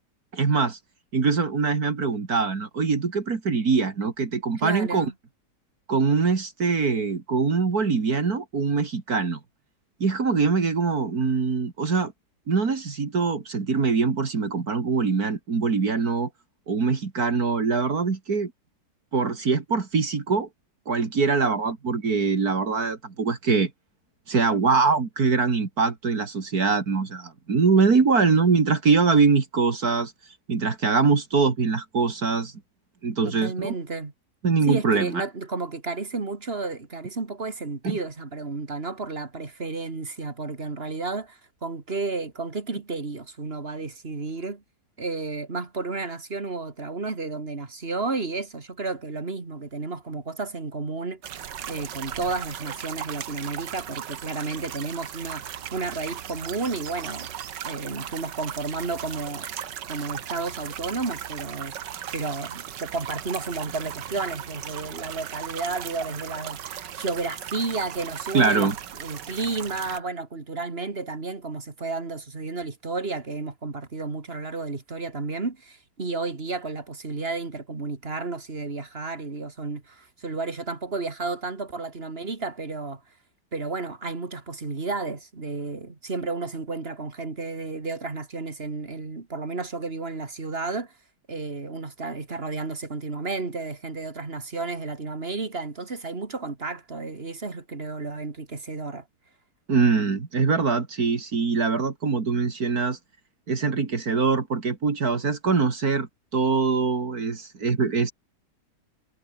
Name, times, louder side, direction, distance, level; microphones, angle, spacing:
voice 1, 0.3-0.8 1.1-5.1 5.9-9.4 10.0-12.1 12.5-16.3 16.7-18.5 19.1-20.5 20.9-23.7 24.3-30.1 30.5-32.5 33.0-33.7 34.4-35.2 37.8-38.0 68.3-68.7 99.7-103.0 103.5-108.1, right 4 dB, 60° right, 2.8 m, -23 dB
voice 2, 4.5-5.1 33.2-34.1 34.6-44.6 45.0-51.2 51.7-57.3 57.6-59.5 59.9-61.8 62.1-83.0 83.5-90.9 91.3-99.0, right 3 dB, 35° right, 2.7 m, -32 dB
sound 1, 51.2-70.0, right 10 dB, 80° right, 1.8 m, -37 dB
omnidirectional pair, 1.9 m